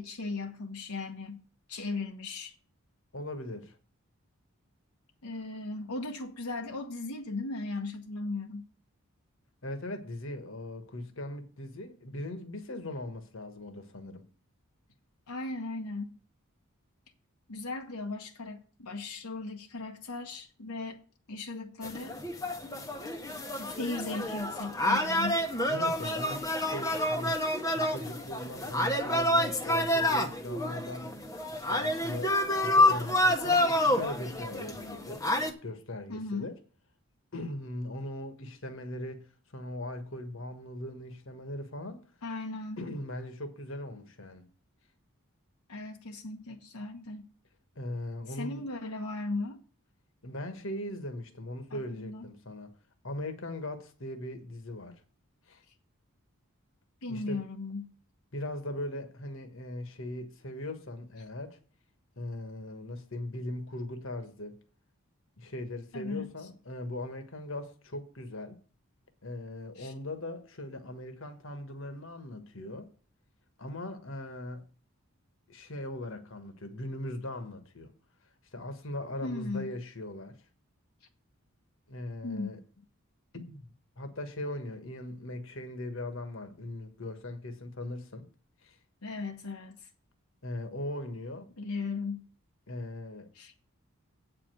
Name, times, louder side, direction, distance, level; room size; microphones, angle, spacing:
voice 1, 0.0-1.4 1.7-2.5 5.2-8.7 15.3-16.1 17.5-21.0 21.3-22.2 23.6-25.4 26.0-26.2 36.1-36.5 42.2-42.8 45.7-47.3 48.3-49.6 51.7-52.2 57.0-57.9 65.9-66.3 69.8-69.9 79.2-79.7 82.2-82.6 89.0-89.9 91.6-92.3 93.3-93.5, left 3 dB, 85° left, 1.1 m, -37 dB
voice 2, 3.1-3.8 9.6-14.2 23.0-23.1 25.7-27.4 27.7-31.1 31.5-35.3 35.6-36.6 37.3-39.3 39.5-42.0 42.8-44.4 47.7-48.7 50.2-52.7 53.0-54.9 55.5-55.6 57.1-57.4 58.3-61.6 62.2-64.6 65.4-68.6 69.2-72.9 73.6-74.6 75.5-77.9 78.5-80.4 81.9-82.6 83.4-83.7 84.0-88.2 88.6-88.8 90.4-91.5 92.7-93.3, left 1 dB, 60° left, 1.4 m, -39 dB
sound 1, 21.8-35.5, left 1 dB, 15° left, 0.8 m, -28 dB
8.4 x 5.0 x 7.6 m
head